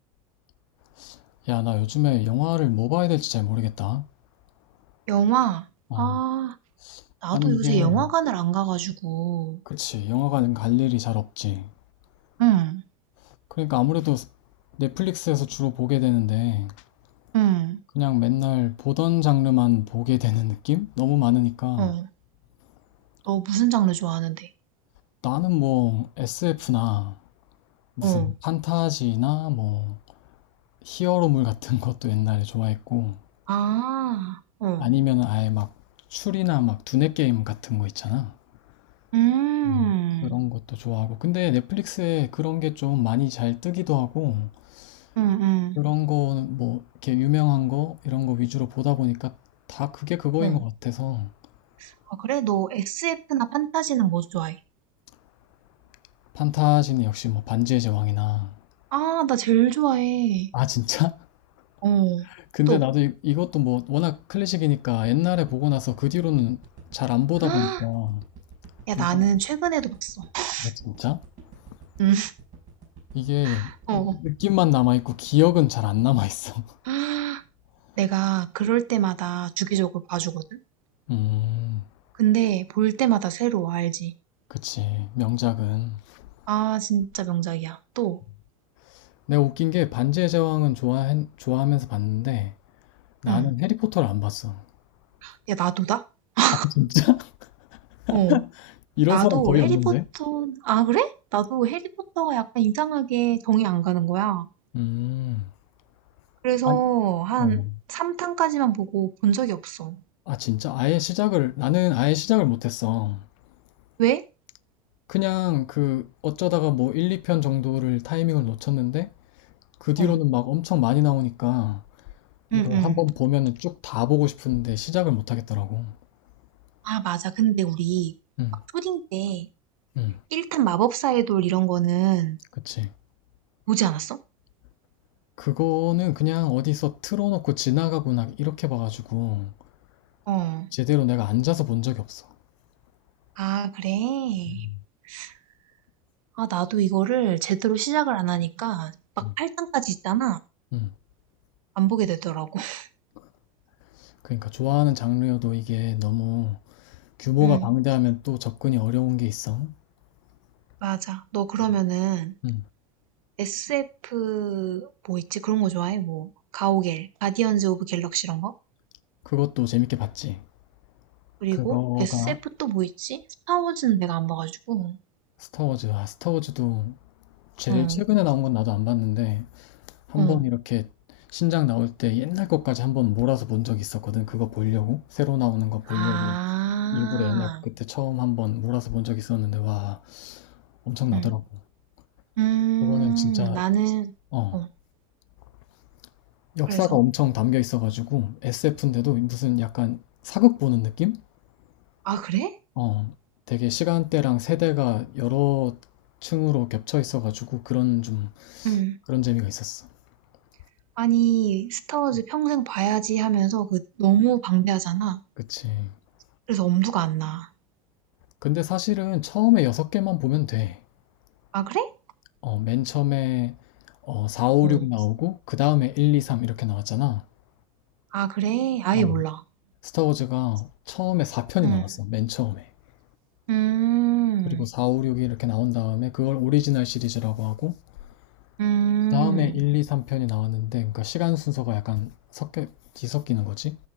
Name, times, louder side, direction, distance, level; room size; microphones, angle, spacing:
voice 1, 1.5-4.1 5.9-6.2 6.8-7.0 7.3-8.0 9.7-11.7 13.5-14.3 14.8-16.7 18.0-21.9 25.2-27.2 28.0-30.0 30.8-33.2 34.8-35.7 36.1-38.3 39.7-39.9 40.2-45.0 45.8-49.3 49.7-51.3 56.3-58.5 60.5-61.2 62.5-66.6 66.9-68.2 69.0-69.3 70.6-71.2 73.1-76.7 81.1-81.8 84.5-86.2 89.3-92.5 93.2-94.6 96.6-97.3 98.1-98.5 99.0-100.0 104.7-105.5 106.7-106.8 107.4-107.7 110.3-113.2 115.1-119.1 119.8-121.8 122.5-126.0 128.4-128.6 130.0-130.2 132.7-132.9 135.4-139.5 140.7-142.3 144.5-144.8 149.2-149.3 150.7-150.9 154.0-156.6 156.9-159.7 162.4-162.6 169.3-170.4 171.5-172.4 175.4-177.0 177.6-179.7 180.1-180.9 181.3-186.4 186.9-190.5 190.9-191.4 192.8-193.6 194.3-194.6 196.6-201.2 202.8-203.1 203.5-205.8 206.2-208.8 209.1-209.9 215.4-215.9 218.4-220.8 222.4-223.6 224.0-227.2 228.9-229.2 229.8-232.7 234.5-237.8 239.1-243.8, left 21 dB, 65° left, 0.5 m, -24 dB
voice 2, 5.1-5.7 5.9-6.6 7.2-9.6 12.4-12.8 17.3-17.8 21.8-22.1 23.3-24.5 28.0-28.3 33.5-34.9 39.1-40.4 45.2-45.8 50.4-50.6 51.8-54.6 58.9-60.5 61.8-62.3 62.7-62.8 67.4-67.8 68.9-70.7 72.0-72.3 73.4-74.2 76.8-77.4 78.0-80.6 82.2-84.1 86.5-88.2 93.3-93.5 95.2-96.0 96.4-96.6 98.1-98.4 99.1-99.9 100.2-101.9 102.2-104.5 106.4-107.6 107.9-110.0 114.0-114.2 120.0-120.2 122.5-123.0 126.8-128.1 128.7-129.5 130.3-132.4 133.7-134.2 140.3-140.7 143.4-144.7 145.1-145.3 146.4-150.4 151.8-152.9 157.4-157.7 160.8-162.3 163.4-168.5 171.4-173.2 173.5-175.0 177.7-178.0 180.2-180.4 185.9-187.6 191.1-191.3 192.4-194.1 194.5-194.7 196.7-197.0 202.0-202.5 208.6-209.0 211.0-215.2 216.5-217.5 221.5-221.9 224.6-224.8 228.1-229.4 231.6-231.8 233.5-234.7 238.6-239.6, right 13 dB, 75° right, 0.9 m, -24 dB
sound 1, 65.0-77.4 77.8-77.9, right 4 dB, 45° right, 5.7 m, -48 dB
13.5 x 6.9 x 3.5 m
hypercardioid pair, 85°, 18 cm